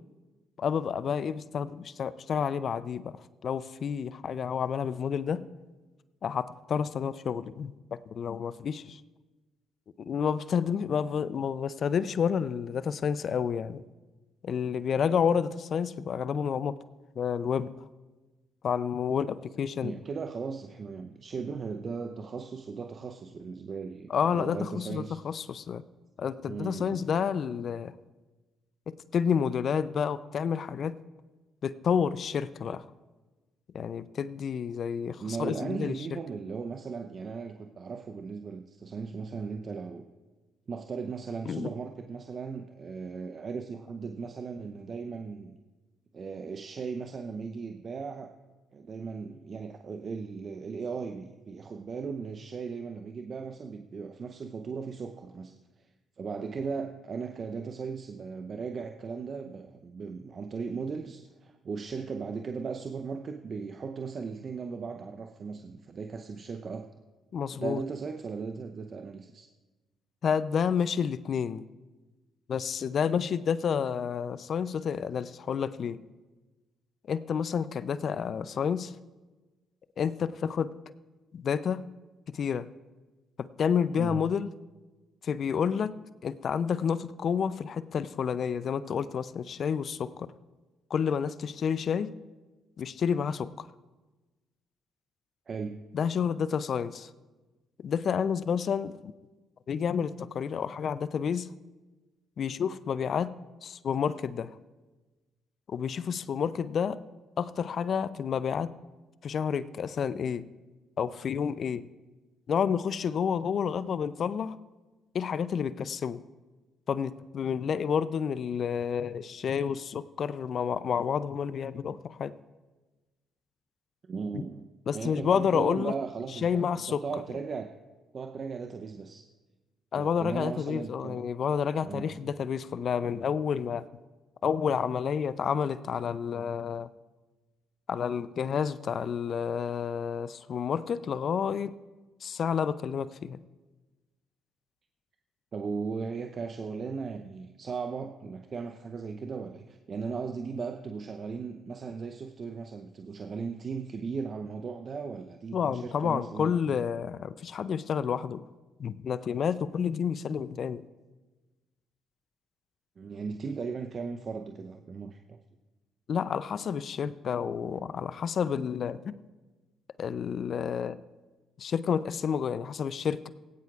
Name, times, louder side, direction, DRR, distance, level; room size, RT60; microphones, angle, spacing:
voice 1, 0.6-3.2 3.4-5.4 6.2-7.7 8.1-9.0 10.0-13.8 14.4-16.8 17.2-17.7 18.6-19.9 24.1-25.8 26.2-27.9 28.9-31.0 31.6-32.8 33.7-36.2 41.5-41.7 67.3-67.8 70.2-71.6 72.5-76.0 77.1-78.9 80.0-80.7 81.3-81.9 82.3-82.7 83.4-84.5 85.2-85.9 86.2-90.3 90.9-92.1 92.8-93.7 95.9-97.1 97.8-99.1 99.7-101.5 102.4-103.3 103.6-104.6 105.7-107.0 107.4-108.7 109.2-110.5 111.0-111.9 112.5-114.6 115.1-116.2 116.9-122.3 124.9-125.9 126.4-127.0 129.9-133.8 134.4-136.9 137.9-141.7 142.2-143.4 155.5-158.4 158.8-160.8 166.1-169.2 170.0-171.0 171.6-173.3, left 7 dB, 55° left, 16 dB, 0.5 m, -30 dB
voice 2, 19.8-25.2 26.4-27.0 35.2-40.0 40.7-45.6 46.1-48.3 48.7-55.5 56.2-66.9 67.6-69.5 84.0-84.2 95.5-95.8 124.1-127.7 128.1-129.2 129.9-131.2 131.8-132.1 145.5-156.6 163.0-165.4, right 5 dB, 50° right, 6 dB, 0.7 m, -37 dB
17.0 x 17.0 x 2.5 m, 1.2 s
hypercardioid pair, 50°, 0 cm